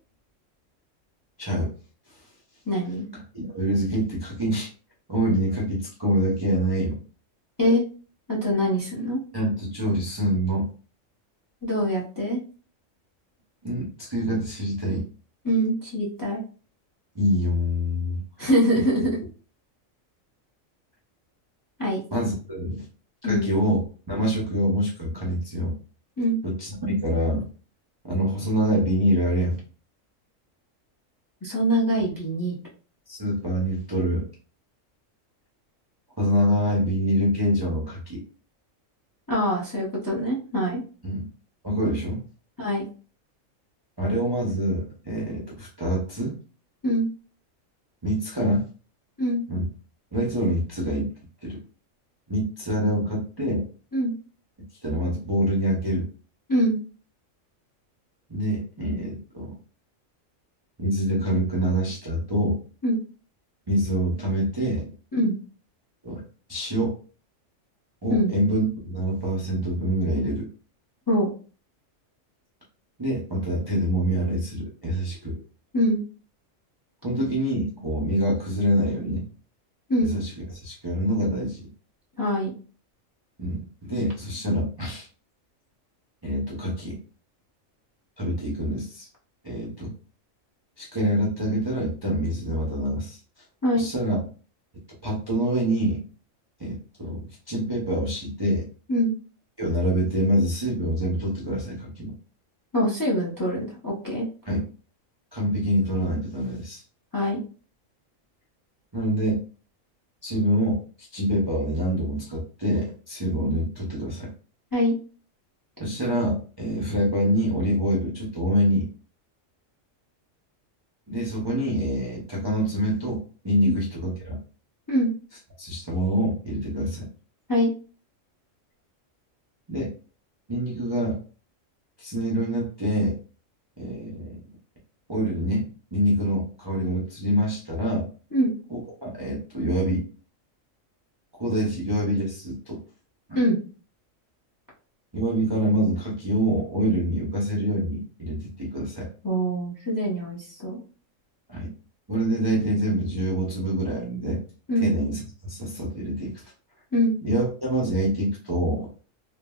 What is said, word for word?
ちゃう。何？ドル付けって賭けに、主に賭け突っ込むだけやないよ。え？あと何すんの？あと調理すんの。どうやって？うん、作り方知りたい。うん、知りたい。いいよー。はい。まず、牡蠣を生食用もしくは加熱用。うん。どっちでもいいから、あの細長いビニールあれやん。細長いビニール。スーパーに売っとる細長いビニール形状の牡蠣。ああ、そういうことね。はい。うん。わかるでしょ？はい。あれをまず、えっと、ふたつうん。みっつかな。うん。うん。いつもみっつがいいって言ってる。みっつあれを買って、うん。きたらまずボウルに開ける。うん。で、えっと、水で軽く流した後、うん。水を溜めて、うん。塩を塩分 ななパーセント 分ぐらい入れる。うん。で、また手でもみ洗いする。優しく。うん。この時に、こう、身が崩れないようにね、うん、優しく優しくやるのが大事。はい。うん。で、そしたら、えっと、牡蠣、食べていくんです。えっと、しっかり洗ってあげたら、一旦水でまた流す。はい。そしたら、えっと、パッドの上に、えっと、キッチンペーパーを敷いて、うん。を並べて、まず水分を全部取ってください、牡蠣の。あ、水分取るんだ。OK。はい。完璧に取らないとダメです。はい。なので、水分をキッチンペーパーを、ね、何度も使って、水分を、ね、取ってください。はい。そしたら、えー、フライパンにオリーブオイルちょっと多めに。で、そこに、えー、鷹の爪とニンニク一かけら。うん。ふたつしたものを入れてください。はい。で、ニンニクがきつね色になって、えー、オイルにね、ニンニクの香りが移りましたら、うん、ここは、えー、と弱火。ここで弱火ですと。うん、弱火からまず牡蠣をオイルに浮かせるように入れていってください。おー、すでに美味しそう。はい。これで大体全部じゅうごつぶぐらいあるんで、うん、丁寧にさっさと入れていくと。うん、弱火でまず焼いていくと、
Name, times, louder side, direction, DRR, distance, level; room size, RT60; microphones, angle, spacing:
voice 1, 1.4-1.7 3.3-4.7 5.1-7.0 9.3-10.7 13.6-15.1 17.1-18.2 22.1-22.8 23.3-23.8 24.1-25.7 26.4-27.5 28.0-29.6 33.1-34.3 36.2-38.2 41.0-41.3 41.6-42.2 44.0-46.4 48.0-48.7 49.5-49.7 50.1-51.1 51.4-51.6 52.3-53.6 54.8-56.1 58.3-59.5 60.8-62.6 63.7-64.9 66.0-66.2 66.5-66.9 68.0-70.5 73.0-75.4 77.0-79.2 80.0-80.3 80.6-81.7 83.4-85.1 86.2-87.0 88.2-89.1 89.4-89.9 90.8-93.2 93.7-94.2 95.0-96.0 96.6-98.7 99.6-102.1 104.4-104.6 105.3-106.8 108.9-109.4 110.2-114.3 115.8-118.9 121.1-124.4 125.6-127.1 129.7-129.9 130.5-131.2 132.0-133.2 133.8-134.4 135.1-138.1 138.7-140.0 141.4-142.8 143.3-143.4 145.1-149.1 151.5-151.7 152.1-154.4 154.8-156.4 157.2-158.9, equal, 30° right, -5 dB, 0.4 m, -25 dB
voice 2, 2.7-3.0 7.6-7.8 8.3-9.2 11.6-12.4 15.4-16.4 18.4-19.1 21.8-22.0 23.2-23.5 26.2-26.4 31.4-32.6 39.3-40.8 42.6-42.8 46.8-47.1 49.2-49.4 53.9-54.1 56.5-56.8 62.8-62.9 65.1-65.3 68.1-68.3 71.1-71.3 75.7-76.0 79.9-80.1 82.2-82.5 93.6-93.8 98.9-99.1 102.7-104.3 107.1-107.4 114.7-114.9 123.7-123.8 124.9-125.1 127.5-127.7 138.3-138.5 143.3-143.6 149.2-150.8 154.7-154.9 156.9-157.1, equal, 25° left, -4 dB, 0.5 m, -23 dB
3.3 x 2.1 x 2.2 m, 0.37 s
omnidirectional pair, 1.4 m